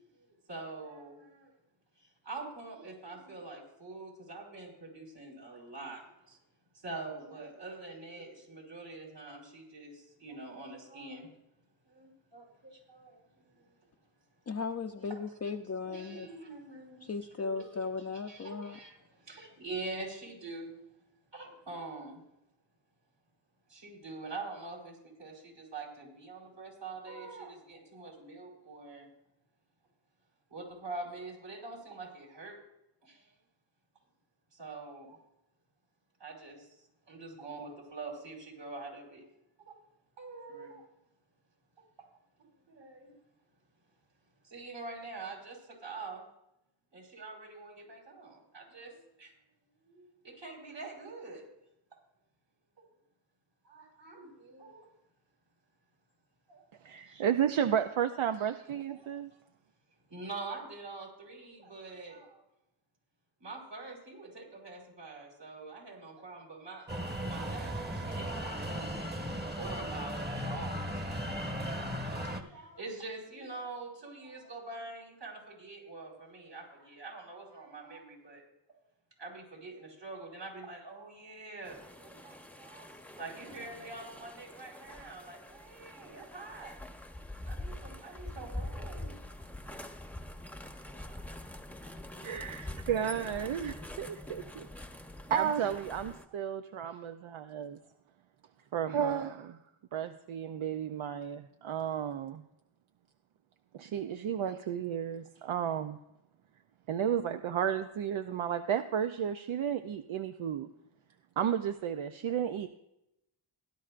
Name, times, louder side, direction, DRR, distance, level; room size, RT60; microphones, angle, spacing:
voice 1, 0.0-1.5 2.0-6.4 6.7-11.3 11.8-13.7 15.1-15.2 15.8-17.1 17.4-17.6 18.3-20.8 21.3-22.2 23.7-29.1 30.5-32.6 33.0-33.3 34.5-35.2 36.2-39.2 39.6-39.8 40.2-40.8 42.0-42.1 42.4-43.2 44.4-46.2 46.9-49.3 49.9-51.4 52.8-52.9 53.6-54.9 56.5-56.6 57.0-57.2 58.9-59.2 60.1-62.4 63.4-66.9 67.2-69.2 69.6-78.4 79.2-86.8 87.4-89.1 90.8-91.4 92.4-93.1, right 3 dB, 60° right, -2 dB, 4.9 m, -45 dB
voice 2, 14.5-16.3 17.0-18.8, left 5 dB, 35° left, 5 dB, 0.6 m, -37 dB
voice 3, 56.8-59.3 92.2-94.7 95.3-97.8 98.7-99.6 99.9-102.4 103.7-106.0 106.9-110.7 111.4-112.7, right 8 dB, 75° right, 8 dB, 0.6 m, -33 dB
sound 1, 66.9-72.4, equal, 20° right, 1.3 m, -36 dB
sound 2, 81.6-96.3, left 1 dB, 5° left, 0.9 m, -45 dB
17.5 x 11.5 x 2.5 m, 0.86 s
cardioid pair, 60°, 48 cm